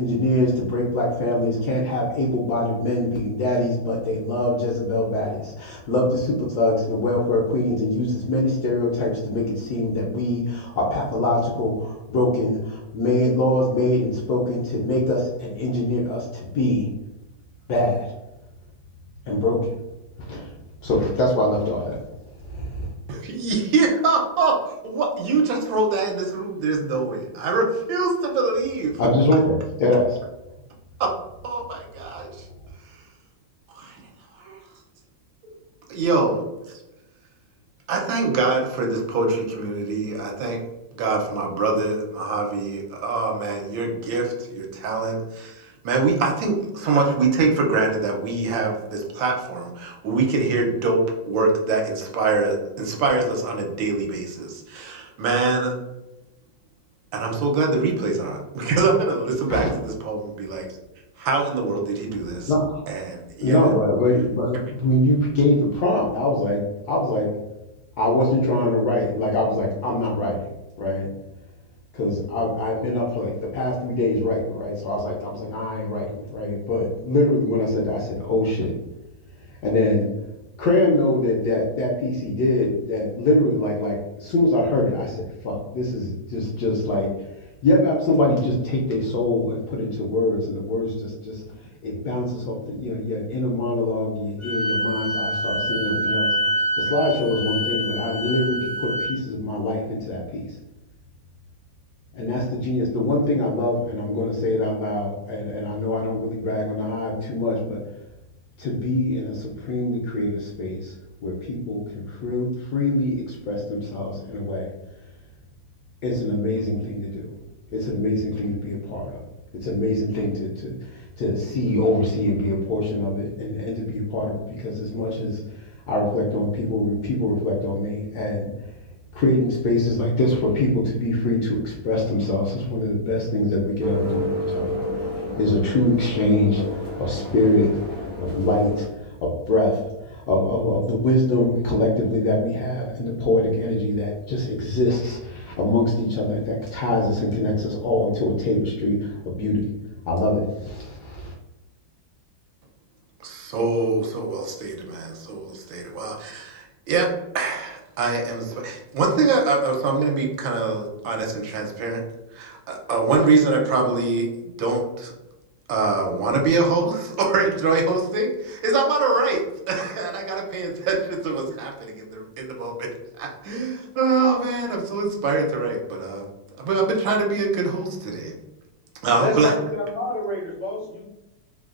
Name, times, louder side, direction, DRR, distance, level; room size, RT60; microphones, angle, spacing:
voice 1, 0.0-16.9 17.7-18.1 19.3-19.7 20.2-20.5 20.8-22.0 22.5-22.9 29.0-30.2 59.5-59.7 62.5-62.8 63.4-66.6 66.9-67.3 68.0-70.5 70.8-71.1 71.9-78.7 79.6-80.1 80.6-87.1 87.6-91.4 91.8-100.5 102.1-107.8 108.6-110.9 111.2-114.7 116.0-117.3 117.7-119.2 119.6-128.5 129.1-149.7 150.1-151.3, left 1 dB, 75° left, -2 dB, 0.9 m, -23 dB
voice 2, 23.1-28.9 31.0-31.1 31.4-32.5 33.7-34.0 34.4-34.6 35.9-36.4 37.9-40.6 40.9-55.7 57.1-60.7 61.2-62.5 62.9-63.7 153.2-157.1 157.3-162.0 162.3-165.1 165.7-169.4 169.7-172.9 173.2-176.2 176.6-178.3 179.0-179.5, right 3 dB, 80° right, 0 dB, 1.3 m, -24 dB
Wind instrument woodwind instrument, 94.4-99.2, equal, 50° left, 0.6 m, -26 dB
sound 1, 133.8-138.9, left 1 dB, 25° right, 0.4 m, -30 dB
voice 3, 179.1-181.0, left 2 dB, 50° right, -8 dB, 0.8 m, -27 dB
3.2 x 2.1 x 2.3 m, 0.96 s
omnidirectional pair, 2.1 m